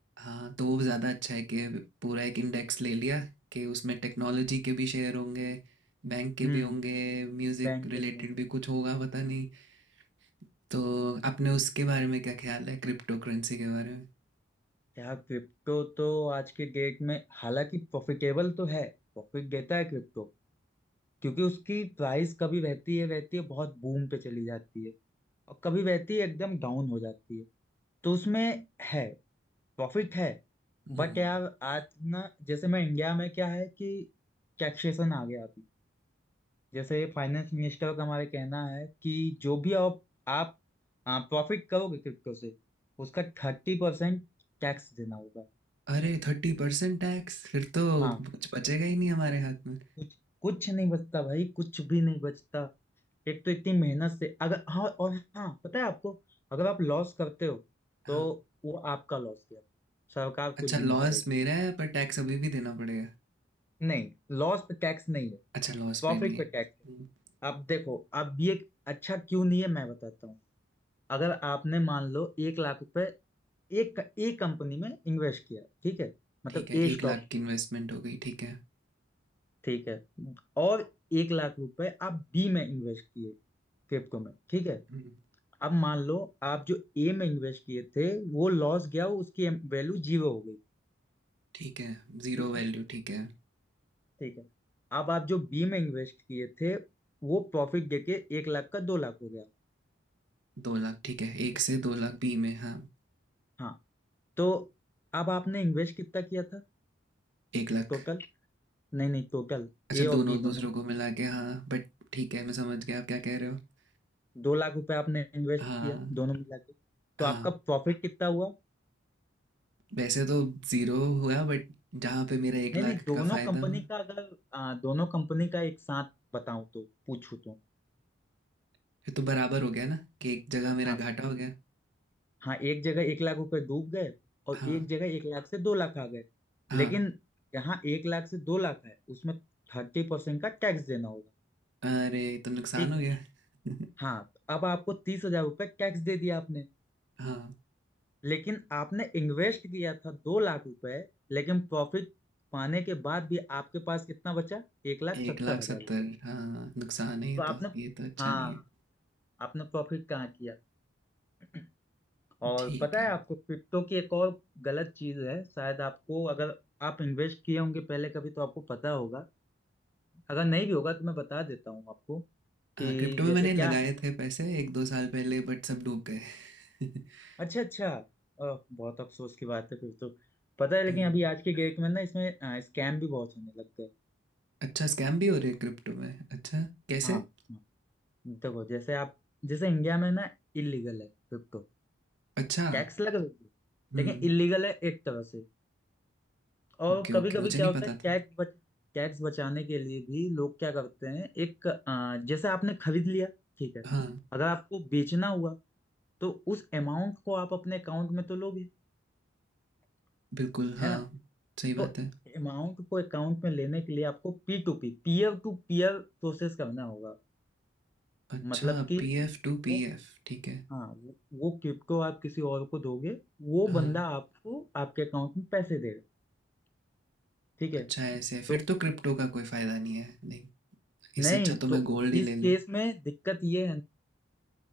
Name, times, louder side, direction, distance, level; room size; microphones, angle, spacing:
voice 1, 0.2-5.6 6.0-9.7 10.7-14.0 30.9-31.2 45.9-49.8 58.0-58.3 60.7-63.1 65.6-66.4 66.9-67.0 76.5-78.6 84.9-85.0 91.5-93.3 100.6-102.9 107.5-108.0 109.9-111.8 112.1-113.6 115.6-116.2 117.2-117.5 119.9-121.6 121.9-123.8 129.2-131.5 134.5-134.8 136.7-137.0 141.8-143.2 143.6-143.8 147.2-147.5 155.1-155.6 155.9-158.6 162.7-163.1 172.8-177.4 180.9-181.2 184.6-186.2 186.4-187.2 192.4-192.8 193.9-194.3 197.0-198.0 203.8-204.2 210.3-211.1 211.6-212.1 218.3-220.6 223.7-224.0 227.9-230.5 231.1-232.5, right 2 dB, 70° right, 1.1 m, -32 dB
voice 2, 6.4-6.7 7.6-8.3 15.0-20.3 21.2-24.9 25.6-27.4 28.0-29.1 29.8-30.4 30.9-34.1 34.6-35.5 36.7-40.0 40.3-40.5 41.1-42.5 43.0-44.3 44.6-45.4 48.0-48.2 50.0-50.1 50.4-52.7 53.3-56.2 56.5-57.6 58.1-59.6 60.2-61.2 63.8-65.4 66.0-66.7 67.4-70.4 71.1-73.1 73.7-76.1 76.4-77.2 79.6-83.3 83.9-84.8 85.6-90.6 92.4-92.5 94.2-94.5 94.9-96.8 97.2-99.5 103.6-103.8 104.4-104.7 105.1-106.6 107.9-108.3 108.9-110.6 114.4-116.6 117.2-118.5 122.7-127.6 130.8-131.0 132.4-134.1 134.5-136.2 136.7-137.1 137.5-139.4 139.7-141.2 142.8-143.0 144.0-146.7 148.2-152.1 152.5-155.9 157.4-157.7 158.2-158.6 159.4-160.6 161.5-161.7 162.4-166.6 166.8-169.2 170.3-171.8 172.1-172.2 172.8-173.8 177.4-178.0 178.4-180.1 180.6-183.9 187.0-187.2 188.2-189.1 189.4-191.6 192.7-193.3 194.0-195.4 196.8-197.8 198.0-198.5 198.9-203.3 203.6-203.8 204.3-205.6 206.2-208.7 210.8-211.0 211.8-211.9 212.3-217.2 218.4-219.1 219.7-219.8 220.7-226.0 227.6-227.9 228.5-228.6 231.2-231.8 232.1-233.8, left 1 dB, 10° left, 0.3 m, -32 dB
7.7 x 5.3 x 2.5 m
head